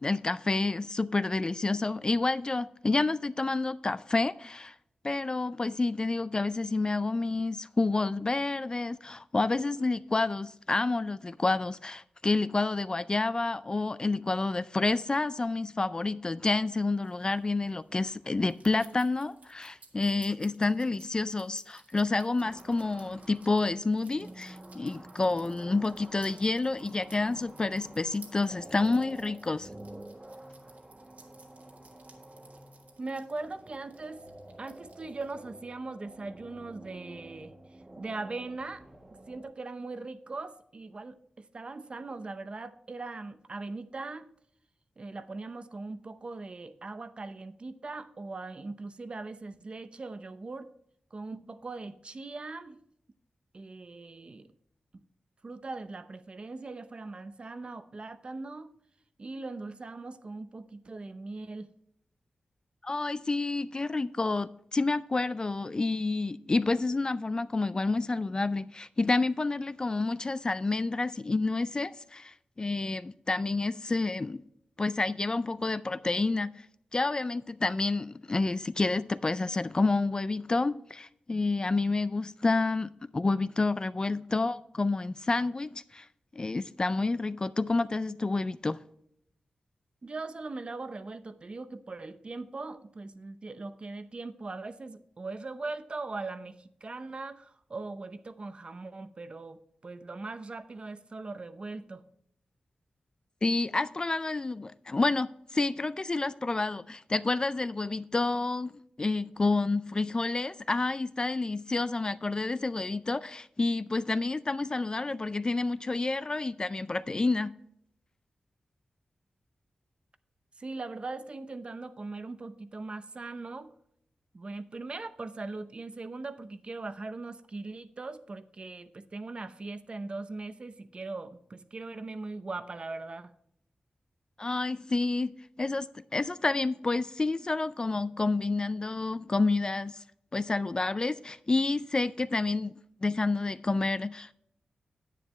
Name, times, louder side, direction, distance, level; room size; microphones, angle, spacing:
voice 1, 0.0-4.7 5.0-29.7 62.8-74.4 74.8-76.7 76.9-86.1 86.3-88.8 103.4-117.5 134.4-140.0 140.3-142.7 143.0-144.3, left 3 dB, 30° left, 0.4 m, -29 dB
sound 1, 16.9-35.6, right 4 dB, 75° right, 1.9 m, -59 dB
sound 2, 22.4-23.7 24.0-39.4, right 1 dB, 25° right, 1.3 m, -49 dB
voice 2, 33.0-34.3 34.6-37.5 38.0-38.8 39.3-44.3 45.0-50.7 51.1-52.8 53.5-54.5 55.4-58.7 59.2-61.7 90.0-102.0 120.6-123.7 124.3-133.3, right 3 dB, 40° right, 0.7 m, -40 dB
10.0 x 9.3 x 3.2 m
wide cardioid pair, 105°, 3 cm